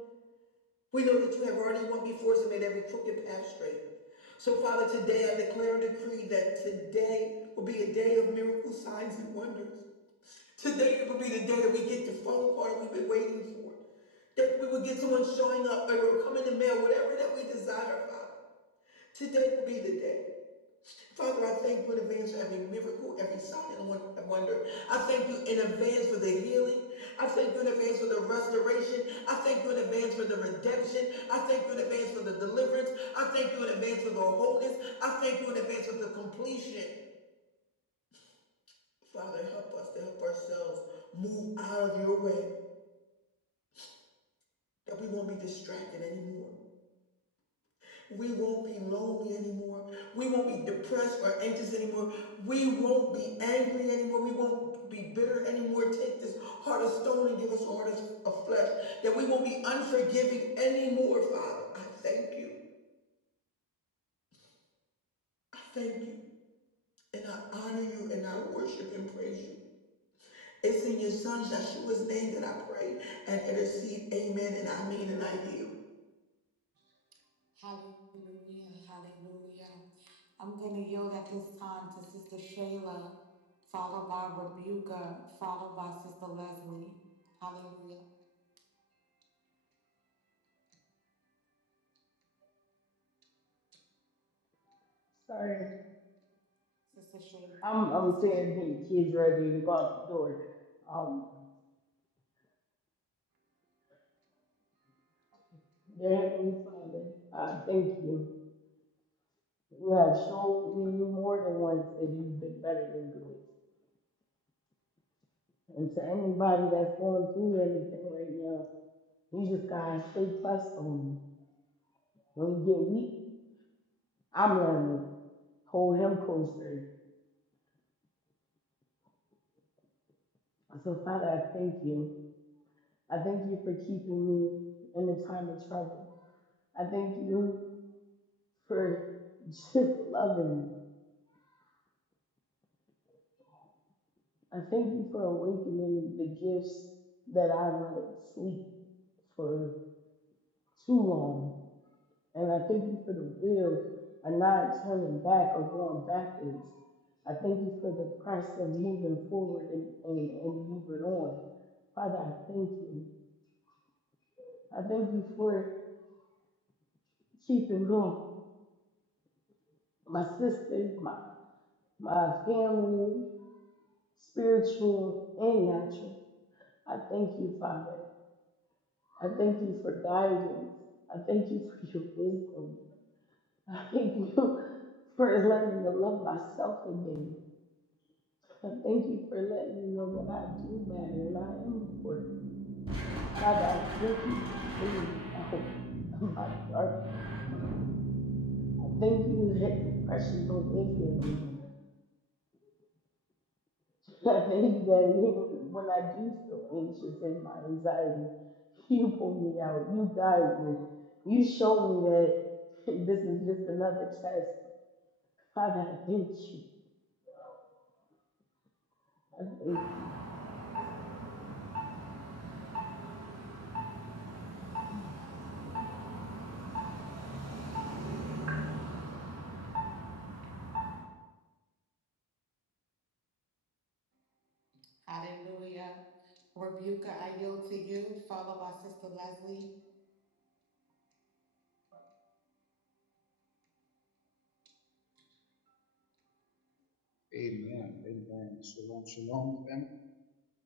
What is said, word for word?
We know that you have already went before us and made every crooked path straight. So, Father, today I declare and decree that today will be a day of miracles, signs, and wonders. Today will be the day that we get the phone call that we've been waiting for. That we will get someone showing up or will come in the mail, whatever that we desire, Father. Today will be the day. Father, I thank you in advance for every miracle, every sign and wonder. I thank you in advance for the healing. I thank you in advance for the restoration. I thank you in advance for the redemption. I thank you in advance for the deliverance. I thank you in advance for the wholeness. I thank you in advance for the completion. Father, help us to help ourselves move out of your way. That we won't be distracted anymore. We won't be lonely anymore. We won't be depressed or anxious anymore. We won't be angry anymore. We won't be bitter anymore. Take this heart of stone and give us a heart of flesh. That we won't be unforgiving anymore, Father. I thank you. I thank you. And I honor you and I worship and praise you. It's in your Son, Yeshua's name, that I pray and intercede. Amen. And I mean and I yield. Hallelujah, hallelujah. I'm going to yield at this time to Sister Shayla, followed by Rebuka, followed by Sister Leslie. Hallelujah. Sorry. Sister Shayla. I'm, I'm saying, hey, kids ready to go out the door. Um, Dear Heavenly Father, I thank you. You have shown me more than once that you've been better than good. And to anybody that's going through anything right now, you just gotta stay pressed on me. When you get weak, I'm learning. Hold him closer. So Father, I thank you. I thank you for keeping me in the time of trouble. I thank you for just loving me. I thank you for awakening the gifts that I let sleep for too long. And I thank you for the will of not turning back or going backwards. I thank you for the press of moving forward and, and, and moving on. Father, I thank you. I thank you for keeping me, my sisters, my, my family, spiritual and natural. I thank you, Father. I thank you for guidance. I thank you for your wisdom. I thank you for learning to love myself again. I thank you for letting me know that I do matter and I am important. Father, I thank you for bringing me out of my darkness. I thank you that depression don't live here no more. I thank you that even when I do feel anxious and my anxiety, you pull me out, you guide me, you show me that this is just another test. Father, I thank you. I thank you. Hallelujah. Rebuka, I yield to you, followed by Sister Leslie. Amen. Amen. Shalom, shalom, family.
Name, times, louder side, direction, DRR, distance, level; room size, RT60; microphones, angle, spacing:
voice 1, 0.9-3.8 4.1-7.3 7.6-9.7 10.3-13.7 14.4-18.3 18.9-20.2 20.8-36.9 39.1-42.5 43.8-43.9 44.9-46.5 47.8-62.5 65.5-66.0 67.1-69.5 70.2-75.7, left 2 dB, 35° left, -1 dB, 1.5 m, -32 dB
voice 2, 77.6-83.1 83.7-87.0 87.4-88.0 97.0-97.7 98.3-98.5 235.1-239.7 241.9-242.1, right 3 dB, 60° right, 1 dB, 1.2 m, -42 dB
voice 3, 95.3-95.7 97.6-100.4 100.9-101.2 105.9-108.3 109.7-113.4 115.7-118.6 119.3-121.2 122.4-123.1 124.3-125.0 125.7-126.8 130.7-132.1 133.1-134.6 134.9-136.1 136.7-137.6 138.7-139.0 139.4-140.7 144.5-146.8 147.3-148.6 149.4-149.7 150.9-151.5 152.3-153.8 154.2-156.6 157.3-161.4 162.0-163.1 164.4-165.7 167.4-168.2 170.1-171.3 172.0-173.3 174.4-176.1 176.9-178.1 179.1-180.7 181.1-182.8 183.7-184.8 185.2-187.4 188.6-192.2 193.4-195.6 196.1-197.2 198.8-201.7 204.1-208.3 208.8-210.8 211.3-212.3 212.9-214.5 215.6-216.5 217.3-217.6 219.3-220.1 224.9-225.1, left 1 dB, 10° left, 3 dB, 0.3 m, -31 dB
airplane bermuda triangle, 190.1-201.3, right 2 dB, 15° right, 2.6 m, -36 dB
sound 1, 219.7-231.1, right 1 dB, 40° right, 1.4 m, -40 dB
voice 4, 247.3-249.8, left 6 dB, 80° left, 9 dB, 0.6 m, -40 dB
7.7 x 7.5 x 2.6 m, 1.2 s
wide cardioid pair, 120°, 40 cm